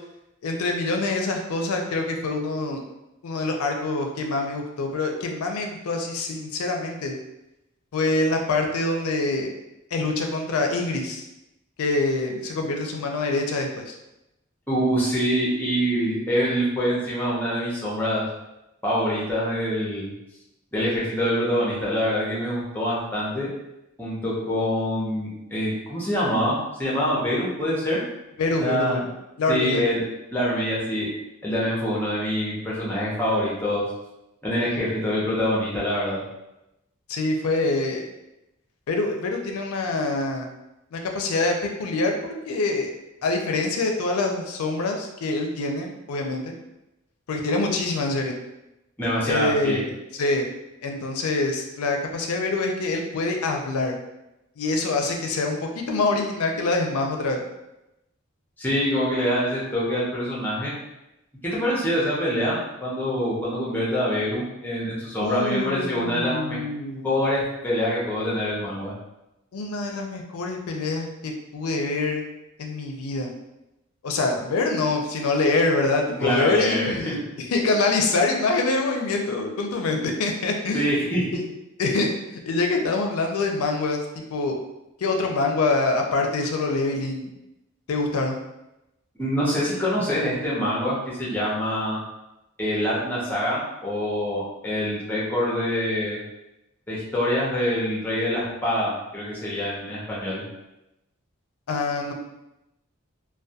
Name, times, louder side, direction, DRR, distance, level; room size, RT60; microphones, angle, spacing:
voice 1, 0.4-2.8 3.2-7.1 7.9-9.5 9.9-11.2 11.8-13.9 28.4-29.0 29.4-29.8 37.1-38.0 38.9-40.5 40.9-42.9 43.2-46.5 47.3-48.3 49.3-50.5 50.8-54.0 54.6-57.4 65.2-67.2 69.5-72.2 72.6-73.3 74.0-80.9 81.3-81.4 81.8-82.1 82.5-84.6 85.0-87.3 87.9-88.4 101.7-102.1, left 3 dB, 90° left, 2 dB, 0.4 m, -25 dB
voice 2, 14.7-18.3 18.8-20.1 20.7-23.5 24.0-28.0 28.6-29.0 29.5-30.0 30.3-31.1 31.4-33.9 34.4-36.2 49.0-49.8 58.6-60.7 61.5-66.6 67.0-68.9 76.2-77.2 80.7-81.2 89.2-92.0 92.6-96.2 96.9-100.4, equal, 10° left, -7 dB, 0.6 m, -25 dB
2.2 x 2.2 x 2.7 m, 0.92 s
head